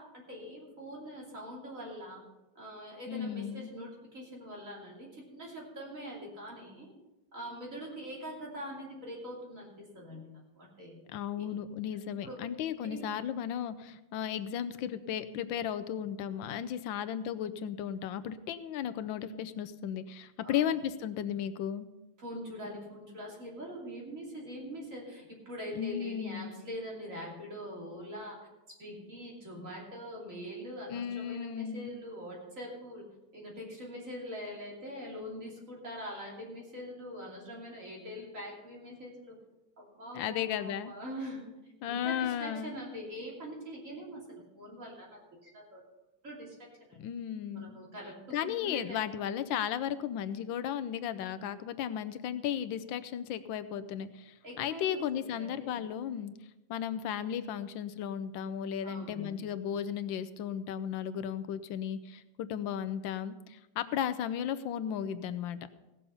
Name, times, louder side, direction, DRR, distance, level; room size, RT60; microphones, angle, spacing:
voice 1, 0.0-2.2 2.5-6.9 7.3-11.0 12.2-12.4 12.8-13.0 20.4-20.6 22.2-28.4 28.7-33.0 33.3-39.3 39.8-41.4 41.8-44.3 44.6-45.8 46.2-46.6 46.9-47.1 47.5-48.1 48.5-49.0 54.4-55.7 58.8-59.3, equal, 40° right, -3 dB, 3.2 m, -43 dB
voice 2, 3.1-3.7 11.1-21.9 25.7-26.5 30.9-32.0 40.1-40.9 41.8-42.8 47.0-47.8 48.3-56.3 56.7-65.6, left 9 dB, 80° left, 13 dB, 1.4 m, -35 dB
17.0 x 6.9 x 5.5 m, 1.0 s
omnidirectional pair, 2.1 m